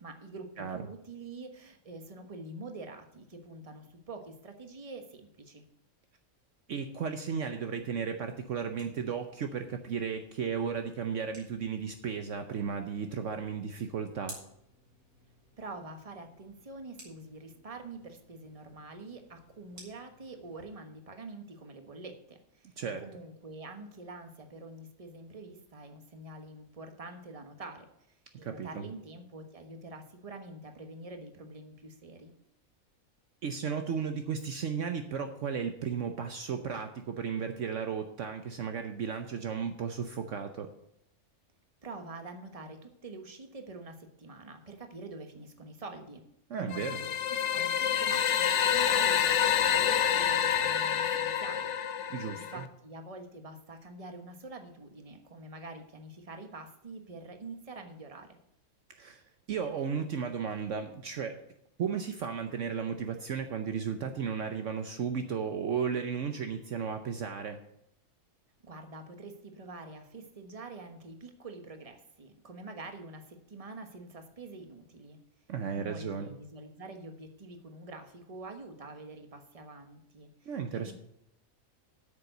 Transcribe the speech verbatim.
Ma i gruppi più Chiaro. utili, ehm, sono quelli moderati che puntano su poche strategie semplici. E quali segnali dovrei tenere particolarmente d'occhio per capire che è ora di cambiare abitudini di spesa prima di trovarmi in difficoltà? Prova a fare attenzione se usi risparmi per spese normali, accumuli rate o rimandi i pagamenti come le bollette. Certo. Comunque anche l'ansia per ogni spesa imprevista è un segnale importante da notare e notarli in Capito. tempo ti aiuterà sicuramente a prevenire dei problemi più seri. E se noto uno di questi segnali, però qual è il primo passo pratico per invertire la rotta, anche se magari il bilancio è già un po' soffocato? Prova ad annotare tutte le uscite per una settimana per capire dove finiscono i soldi. Ah, è vero. Questo ti motiva a ripartire dalle spese essenziali. Giusto. Infatti, a volte basta cambiare una sola abitudine, come magari pianificare i pasti per iniziare a migliorare. Io ho un'ultima domanda, cioè come si fa a mantenere la motivazione quando i risultati non arrivano subito o le rinunce iniziano a pesare? Guarda, potresti provare a festeggiare anche i piccoli progressi, come magari una settimana senza spese inutili. Eh, hai ragione. Inoltre, visualizzare gli obiettivi con un grafico aiuta a vedere i passi avanti. È e interessante.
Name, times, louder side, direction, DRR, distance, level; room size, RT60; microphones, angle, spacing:
voice 1, 0.0-5.6 15.6-32.3 41.8-46.2 46.6-47.2 47.5-51.7 52.3-58.4 68.6-75.2 75.7-80.9, right 2 dB, 25° right, 5 dB, 1.3 m, -46 dB
voice 2, 6.7-14.4 22.8-23.0 28.4-28.9 33.4-40.7 46.5-47.0 52.1-52.6 58.9-61.4 61.8-67.6 75.5-76.4 80.5-80.9, right 6 dB, 65° right, 6 dB, 1.1 m, -34 dB
sound 1, 8.3-20.7, right 1 dB, 85° right, 3.8 m, -57 dB
sound 2, 46.7-52.6, left 9 dB, 65° left, 0.9 m, -28 dB
8.6 x 6.9 x 7.9 m, 0.77 s
omnidirectional pair, 1.5 m